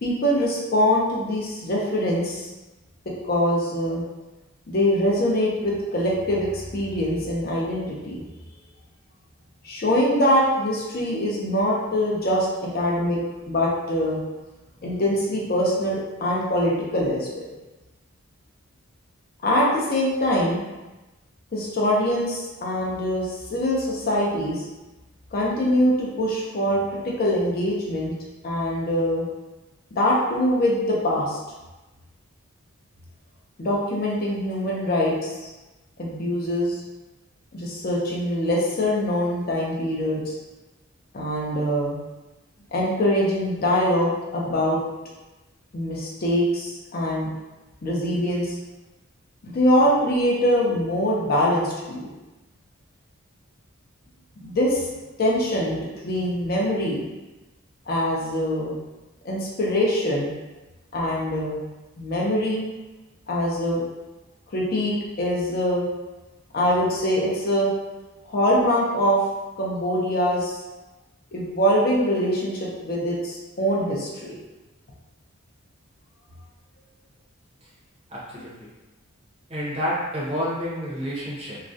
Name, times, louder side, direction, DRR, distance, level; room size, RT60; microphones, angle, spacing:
voice 1, 0.0-2.5 3.2-4.0 4.7-8.2 9.6-12.5 12.7-13.2 13.5-14.2 14.8-17.4 19.4-20.6 21.5-24.6 25.3-28.1 28.4-29.2 30.0-31.4 33.6-35.3 36.0-36.8 37.5-40.4 41.1-42.0 42.7-44.8 45.7-47.3 47.8-48.6 49.4-52.1 54.4-54.9 55.2-57.0 57.9-58.7 59.2-60.3 60.9-61.6 62.0-62.6 63.3-63.8 64.5-65.9 66.5-67.7 68.3-69.2 69.6-70.6 71.3-74.3, equal, 45° left, -4 dB, 0.5 m, -23 dB
voice 2, 78.1-78.7 79.5-81.6, equal, 30° right, -7 dB, 0.6 m, -29 dB
2.3 x 2.1 x 2.6 m, 1.1 s
head